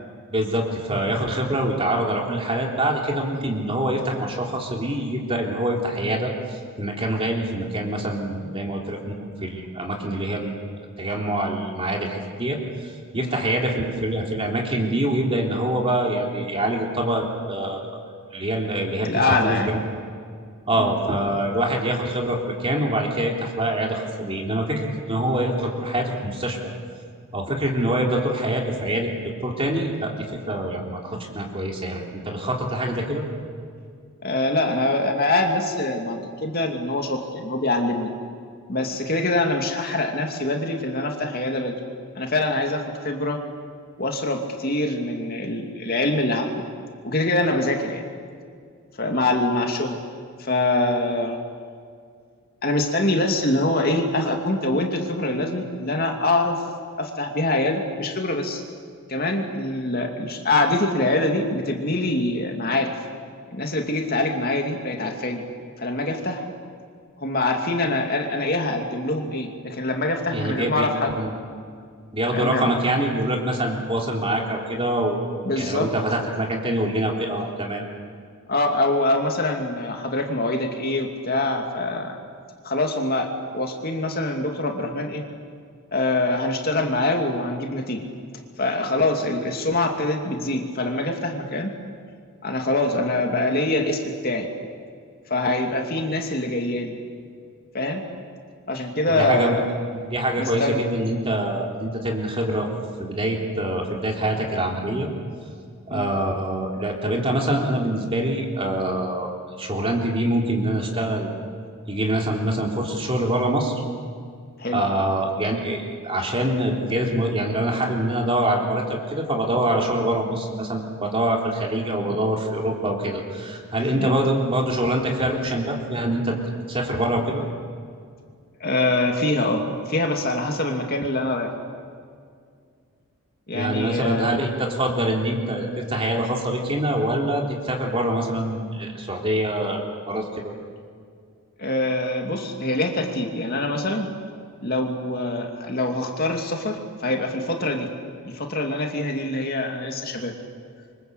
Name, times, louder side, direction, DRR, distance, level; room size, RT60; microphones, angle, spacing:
voice 1, 0.3-10.5 11.0-17.9 18.3-19.6 20.7-26.6 27.3-29.1 29.4-30.1 30.5-33.2 70.3-71.3 72.1-75.2 75.6-77.9 99.1-99.6 99.9-102.7 103.0-105.1 105.9-109.3 109.6-111.3 111.9-113.7 114.7-126.4 126.7-127.4 133.5-139.8 140.1-140.5, right 1 dB, 25° right, 1 dB, 3.6 m, -25 dB
voice 2, 19.0-19.7 20.8-20.9 34.2-38.1 38.7-41.8 42.1-43.4 44.0-46.5 47.0-48.0 49.0-50.0 50.4-51.4 52.6-56.6 57.0-58.6 59.1-62.9 63.5-65.4 65.8-66.4 67.2-71.1 72.3-72.7 75.4-75.9 78.5-82.2 82.6-83.3 83.5-85.2 85.9-88.1 88.6-91.7 92.4-94.5 95.3-96.9 97.7-98.0 98.7-99.7 100.4-100.8 105.9-106.1 114.6-114.8 124.0-124.2 128.6-131.5 133.5-134.3 141.6-144.1 144.6-147.9 148.2-150.3, left 2 dB, 45° left, 3 dB, 2.6 m, -24 dB
27.0 x 24.5 x 8.1 m, 2.2 s
head